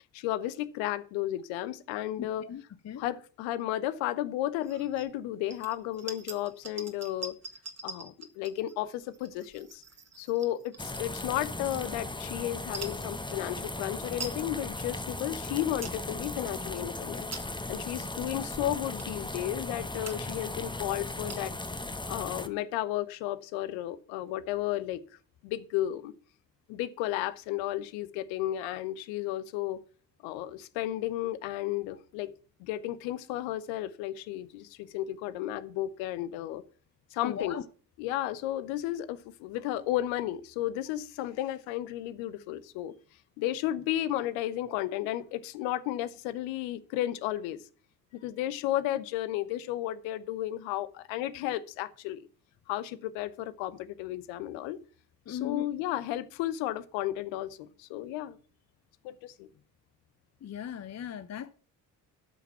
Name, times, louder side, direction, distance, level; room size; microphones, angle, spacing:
voice 1, 0.1-2.5 3.0-7.4 7.8-9.8 10.2-21.5 22.1-25.0 25.4-26.1 26.7-29.8 30.2-32.3 32.6-36.6 37.1-37.6 38.0-42.9 43.4-47.6 48.2-52.2 52.7-54.8 55.3-58.4 59.0-59.5, left 13 dB, 65° left, 0.9 m, -33 dB
voice 2, 2.2-3.0 37.2-37.6 55.3-55.6 60.4-61.5, left 9 dB, 35° left, 0.7 m, -38 dB
sound 1, 4.6-5.1 5.5-12.2 12.6-13.0 13.6-13.7 14.0-14.4 14.9-15.0 15.4-16.0 16.5-16.7 17.1-17.7 18.3-18.4 19.0-19.3 19.7-19.8 20.0-20.4 20.7-20.8 21.0-21.7, right 3 dB, 30° right, 2.0 m, -45 dB
sound 2, 10.8-22.5, left 2 dB, 10° left, 1.2 m, -37 dB
12.5 x 5.9 x 5.6 m
figure-of-eight pair, 40°, 49 cm